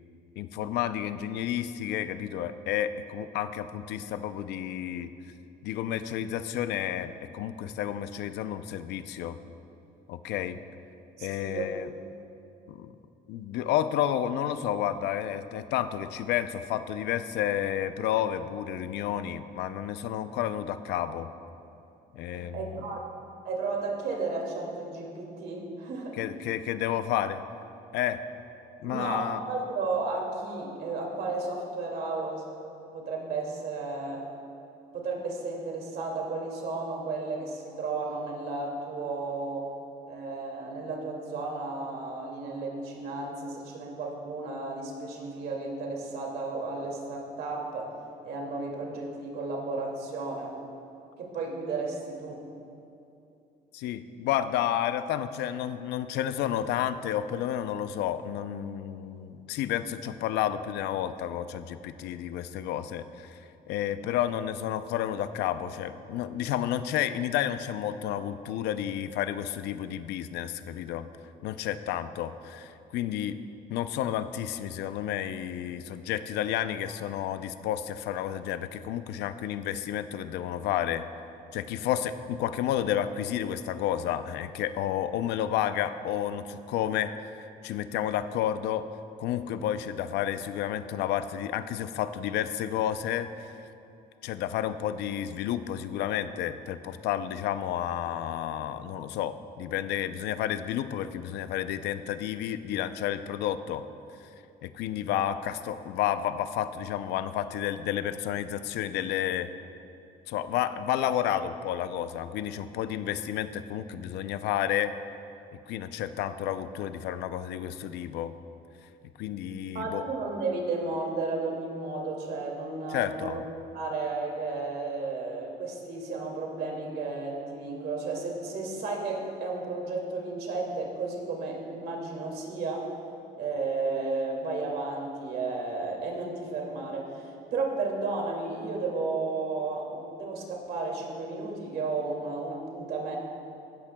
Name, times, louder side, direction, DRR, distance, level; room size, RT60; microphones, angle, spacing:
voice 1, 0.4-5.1 5.6-9.4 10.1-10.6 11.2-11.9 12.7-12.9 13.3-21.3 22.1-22.9 26.2-27.4 27.9-28.2 28.8-29.4 53.7-63.3 63.7-71.1 71.4-73.4 73.7-81.0 81.5-88.9 89.2-93.5 94.2-103.9 104.6-109.5 110.3-114.9 115.7-118.3 119.2-120.0 122.9-123.4, left 11 dB, 80° left, 12 dB, 0.5 m, -31 dB
voice 2, 11.2-11.7 22.3-23.0 23.4-26.2 28.8-32.5 32.9-34.3 34.9-39.7 40.1-47.9 48.2-50.5 51.2-52.4 105.3-105.4 119.7-123.4 123.7-132.9 133.4-143.2, right 3 dB, 70° right, -1 dB, 2.3 m, -33 dB
17.0 x 13.5 x 2.2 m, 2.7 s
cardioid pair, 110°, 17 cm